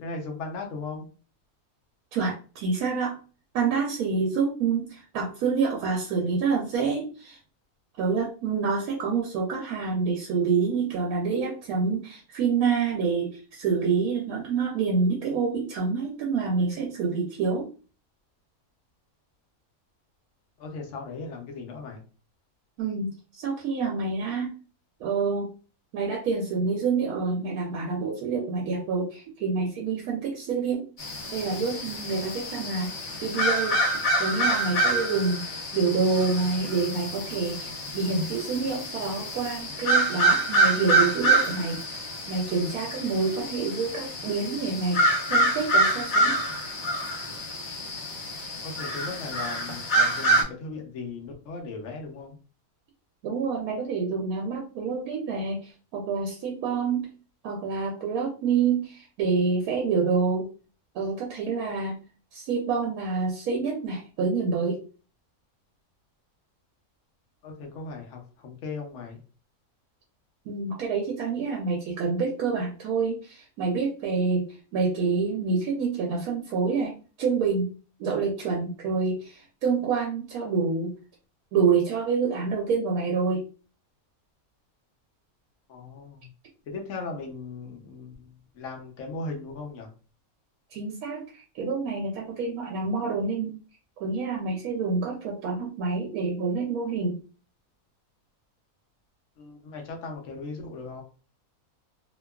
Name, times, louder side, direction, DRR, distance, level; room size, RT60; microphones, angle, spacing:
voice 1, 0.0-1.1 20.6-22.0 48.6-52.3 67.4-69.2 85.7-86.3 86.7-89.9 99.4-101.0, left 3 dB, 65° left, 2 dB, 1.0 m, -37 dB
voice 2, 2.1-3.2 3.5-7.4 8.0-17.7 22.8-24.6 25.0-25.5 25.9-30.9 31.3-32.9 33.2-33.8 34.2-46.4 53.2-57.1 57.4-60.5 60.9-62.0 62.3-64.8 70.5-77.7 78.0-80.9 81.5-83.4 90.7-93.6 94.0-97.2, right 5 dB, 85° right, -1 dB, 1.1 m, -27 dB
sound 1, 31.0-50.4, right 1 dB, 45° left, 0.6 m, -26 dB
2.8 x 2.2 x 2.2 m, 0.37 s
omnidirectional pair, 1.5 m